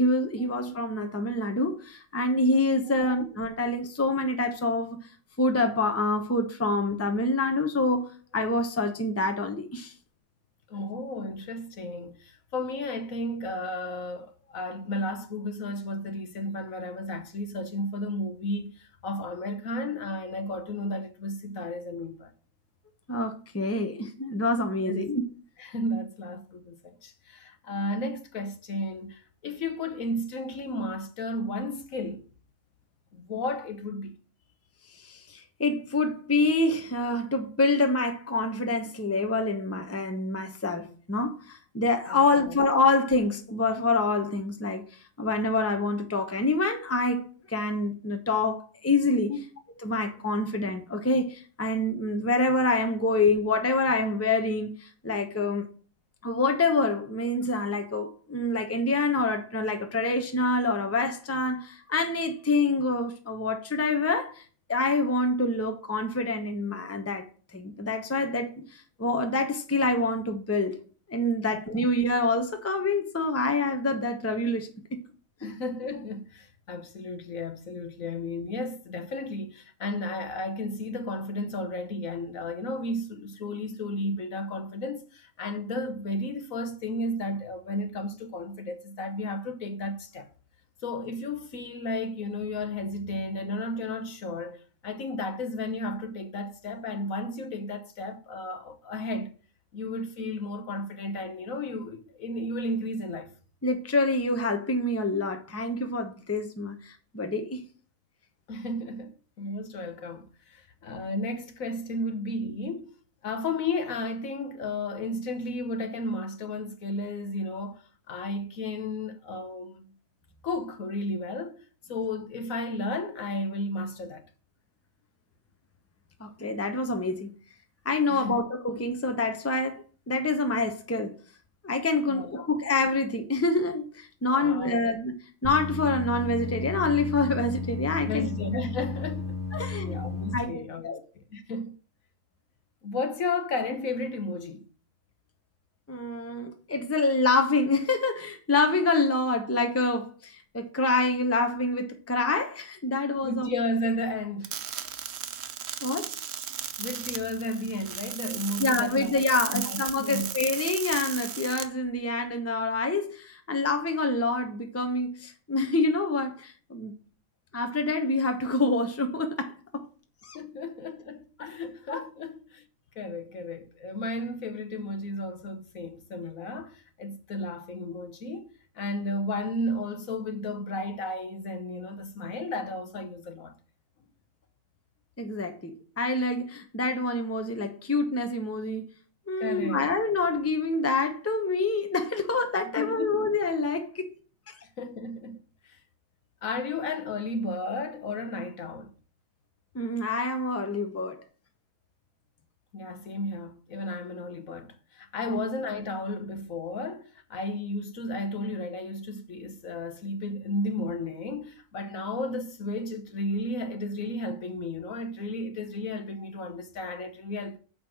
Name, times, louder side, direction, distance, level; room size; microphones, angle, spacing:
voice 1, 0.0-5.0 5.4-9.9 23.1-25.2 35.0-44.9 45.2-49.3 49.8-55.7 56.2-64.4 64.7-67.2 67.5-70.8 71.1-75.0 75.4-75.5 103.6-107.7 126.2-127.3 127.8-131.2 131.6-138.3 139.5-140.0 140.3-141.0 145.9-153.5 155.8-156.1 158.6-167.0 167.5-169.9 170.2-170.4 171.4-171.5 171.9-172.1 185.2-188.9 189.3-194.1 194.5-194.6 199.7-201.2 205.2-205.4, left 2 dB, 10° left, 0.9 m, -27 dB
voice 2, 10.7-22.3 24.8-25.0 25.6-32.2 33.1-34.1 42.1-42.6 49.3-49.4 71.5-71.6 75.4-90.3 90.8-99.3 99.7-103.3 108.5-112.9 113.2-119.9 120.4-121.6 121.9-124.2 128.1-128.5 132.1-132.5 134.3-134.9 138.1-141.7 142.8-144.6 153.2-154.5 156.8-159.2 159.5-160.3 170.3-172.6 173.0-178.5 178.8-183.5 189.4-190.0 192.8-193.3 194.8-195.8 196.4-198.9 202.7-217.6, left 2 dB, 80° left, 1.6 m, -33 dB
sound 1, 135.4-140.4, left 3 dB, 40° left, 1.4 m, -33 dB
sound 2, 154.4-161.6, right 9 dB, 70° right, 1.1 m, -36 dB
7.1 x 5.2 x 5.9 m
omnidirectional pair, 1.4 m